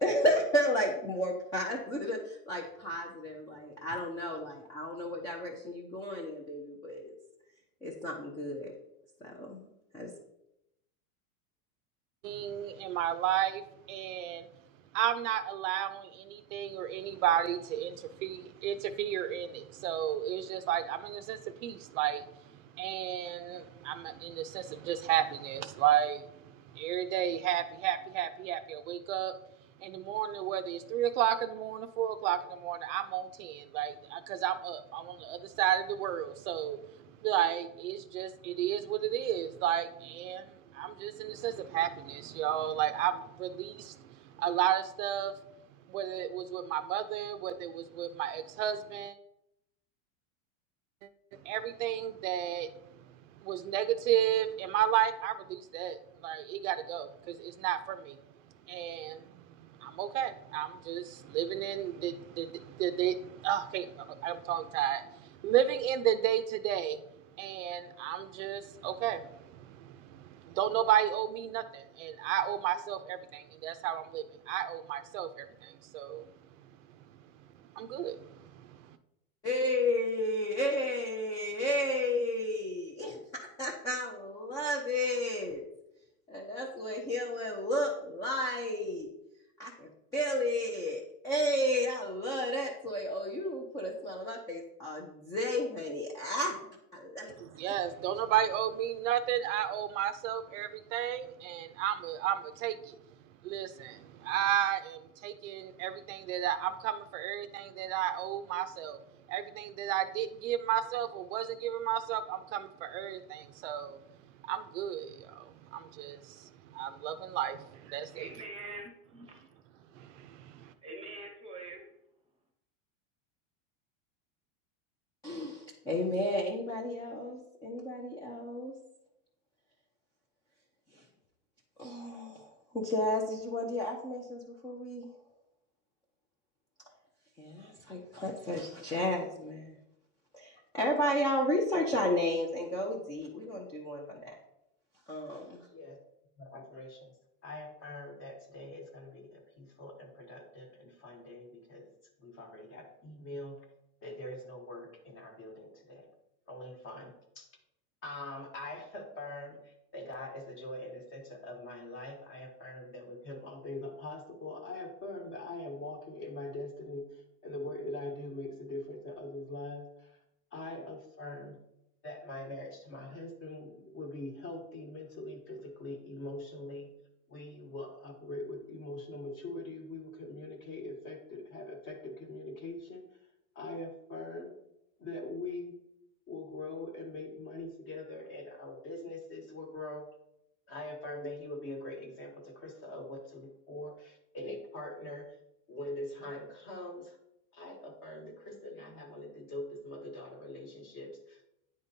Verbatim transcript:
like more positive, like positive. Like I don't know, like I don't know what direction you going in, baby, but it's it's something good. So I just in my life, and I'm not allowing anything or anybody to interfere interfere in it. So it's just like I'm in a sense of peace, like, and I'm in the sense of just happiness, like every day, happy, happy, happy, happy. I wake up in the morning, whether it's three o'clock in the morning, four o'clock in the morning, I'm on ten, like, cause I'm up, I'm on the other side of the world. So like it's just it is what it is, like, and I'm just in the sense of happiness, y'all. Like I've released a lot of stuff, whether it was with my mother, whether it was with my ex-husband, everything that was negative in my life, I released that. Like it gotta go, cause it's not for me, and I'm okay. I'm just living in the the the, the oh, okay. I'm tongue tied. Living in the day to day, and I'm just okay. Don't nobody owe me nothing, and I owe myself everything, and that's how I'm living. I owe myself everything, so I'm good. Hey, hey, hey. I love it. And that's what healing look like. I can feel it. Hey, I love that toy. Oh, you put a smile on my face all day, honey. Ah, I love it. Yes, don't nobody owe me nothing. I owe myself everything, and I'm a, I'm gonna take it. Listen, I am taking everything that I, I'm coming for everything that I owe myself. Everything that I didn't give myself or wasn't giving myself, I'm coming for everything. So I'm good, yo. I'm just, I'm loving life. That's it. Amen. Amen, Toya. Amen. Anybody else? Anybody else? Jazz, did you want to do your affirmations before we? Yeah, that's like Princess Jasmine. Everybody, y'all research our names and go deep. We're gonna do one on that. Um, yes, affirmations. I affirm that today is going to be a peaceful and productive and fun day because we've already got email that there is no work in our building today, only fun. Um, I affirm that God is the joy and the center of my life. I affirm that with Him all things are possible. I affirm that I am walking in my destiny and the work that I do makes a difference in others' lives. I affirm that my marriage to my husband will be healthy mentally, physically, emotionally. We will operate with emotional maturity. We will communicate effective, have effective communication. I affirm that we will grow and make money together and our businesses will grow. I affirm that he will be a great example to Krista of what to look for in a partner when the time comes. I affirm that Krista and I have one of the dopest mother-daughter relationships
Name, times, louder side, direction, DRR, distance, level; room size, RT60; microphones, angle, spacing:
voice 1, 0.0-7.1 7.8-8.7 9.2-9.7 9.9-10.1 79.4-85.6 86.3-89.1 89.6-96.6 96.9-97.3 125.2-128.7 130.9-131.0 131.8-135.1 137.4-139.8 140.3-144.4 145.1-145.7, left 1 dB, 10° left, -2 dB, 0.4 m, -33 dB
voice 2, 12.2-13.6 13.9-14.5 14.9-29.3 29.8-45.3 45.9-49.1 51.4-52.7 53.4-58.2 58.7-67.0 67.4-76.3 77.8-79.0 97.4-103.0 103.4-109.0 109.3-114.0 114.4-118.3 119.9-120.7, right 11 dB, 60° right, 12 dB, 0.5 m, -33 dB
voice 3, 118.1-119.5 120.8-121.9, right 2 dB, 15° right, 4 dB, 0.8 m, -44 dB
voice 4, 146.4-147.1 147.4-151.9 152.2-153.7 154.0-156.1 156.5-157.5 158.0-170.2 170.5-171.6 172.0-176.9 177.3-183.0 183.5-184.5 185.0-185.8 186.3-190.1 190.7-195.4 195.7-197.2 197.5-201.5, left 2 dB, 30° left, 4 dB, 1.1 m, -43 dB
9.6 x 3.6 x 2.7 m, 0.81 s
supercardioid pair, 140°, 42 cm